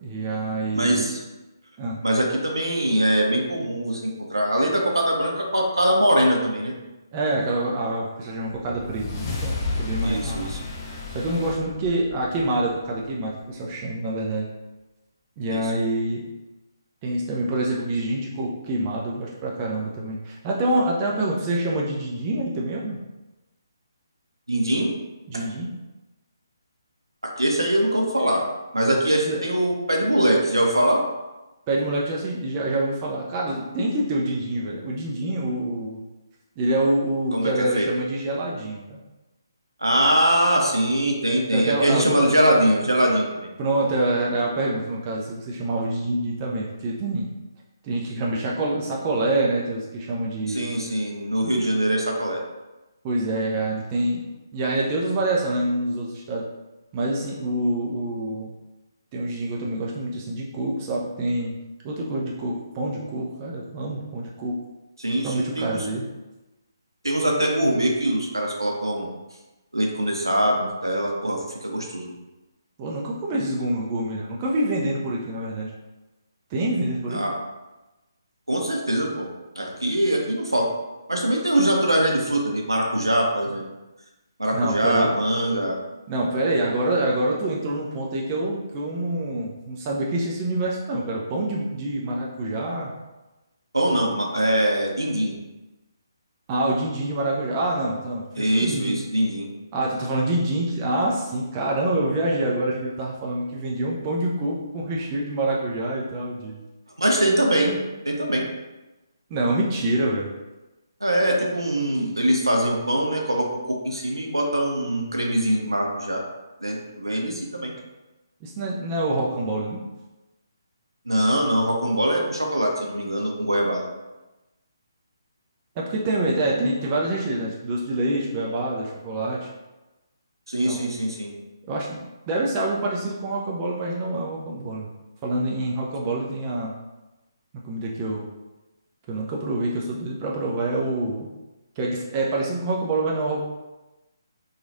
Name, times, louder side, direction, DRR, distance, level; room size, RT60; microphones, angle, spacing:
voice 1, 0.0-1.1 1.8-2.0 7.1-14.5 15.4-16.2 17.0-23.0 25.3-25.7 29.3-29.4 31.7-36.0 36.6-39.0 41.5-42.3 43.6-47.3 47.8-50.6 53.0-54.2 54.5-56.4 56.9-58.5 59.1-61.6 61.8-64.6 65.2-66.1 72.8-75.7 76.5-77.2 84.5-85.1 86.1-92.9 96.5-99.1 99.7-106.6 109.3-110.3 118.4-119.8 125.8-129.5 130.6-130.9 131.7-132.0 132.3-134.9 135.2-136.8 137.6-138.3 139.1-141.3 141.8-143.4, right 1 dB, 25° right, -3 dB, 0.4 m, -26 dB
voice 2, 0.7-1.2 2.0-6.7 10.0-10.6 15.5-15.6 24.5-24.9 25.3-25.4 27.4-28.4 28.7-31.0 37.3-37.9 39.8-43.3 50.5-52.4 65.0-65.8 67.0-69.1 69.7-72.1 77.1-77.3 78.5-79.3 79.6-80.7 81.1-83.6 84.4-85.7 93.7-95.3 98.4-99.5 107.0-107.8 108.0-108.5 111.0-113.5 113.8-116.2 116.6-117.7 121.1-123.8 130.5-131.3, right 1 dB, 85° right, 0 dB, 0.6 m, -22 dB
sound 1, 8.6-13.1, left 2 dB, 30° left, 0.5 m, -32 dB
3.0 x 2.3 x 2.6 m, 1.1 s
figure-of-eight pair, 140°, 2 cm